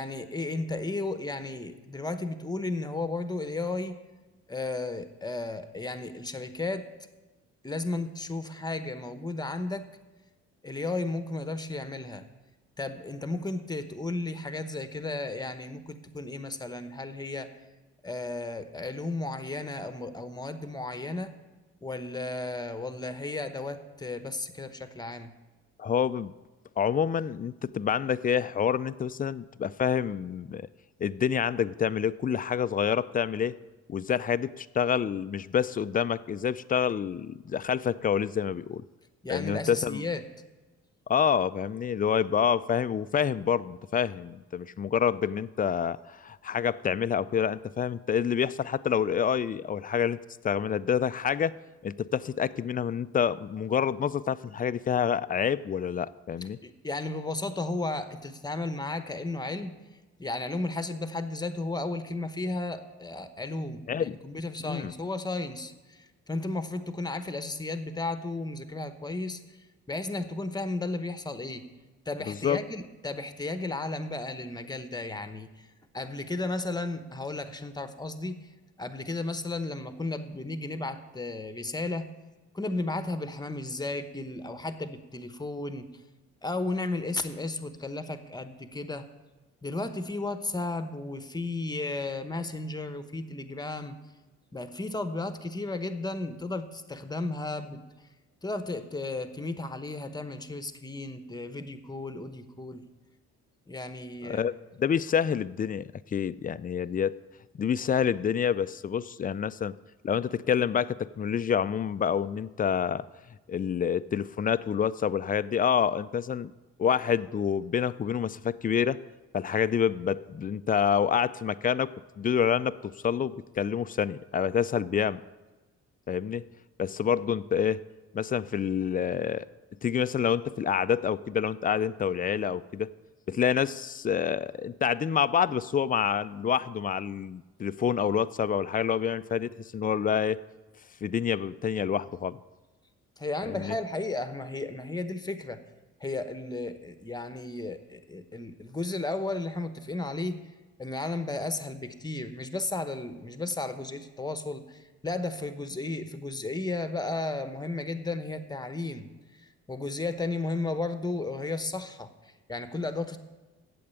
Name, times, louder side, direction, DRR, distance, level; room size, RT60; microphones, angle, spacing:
voice 1, 0.0-4.0 4.5-6.9 7.6-9.9 10.6-12.3 12.8-17.6 18.0-21.3 21.8-25.3 39.2-40.2 56.6-59.8 60.2-69.6 69.9-71.7 72.1-75.7 75.9-78.5 78.8-82.1 82.5-85.9 86.4-89.1 89.6-94.0 94.5-97.8 98.4-102.9 103.7-104.5 143.2-145.6 146.0-150.4 150.8-163.2, left 2 dB, 15° left, 10 dB, 0.9 m, -34 dB
voice 2, 25.8-26.3 26.8-30.7 31.0-33.5 33.9-38.8 39.3-40.0 41.1-50.2 50.4-51.6 51.8-56.6 63.9-64.2 64.6-64.9 72.3-72.6 104.2-107.2 107.6-109.7 110.0-113.0 113.5-116.5 116.8-119.0 119.3-121.9 122.2-125.2 126.1-126.5 126.8-127.8 128.1-129.5 129.8-132.9 133.3-140.4 141.0-142.4 143.5-143.8, left 8 dB, 30° left, 17 dB, 0.4 m, -27 dB
8.6 x 7.8 x 8.3 m, 1.2 s
cardioid pair, 90°, 30 cm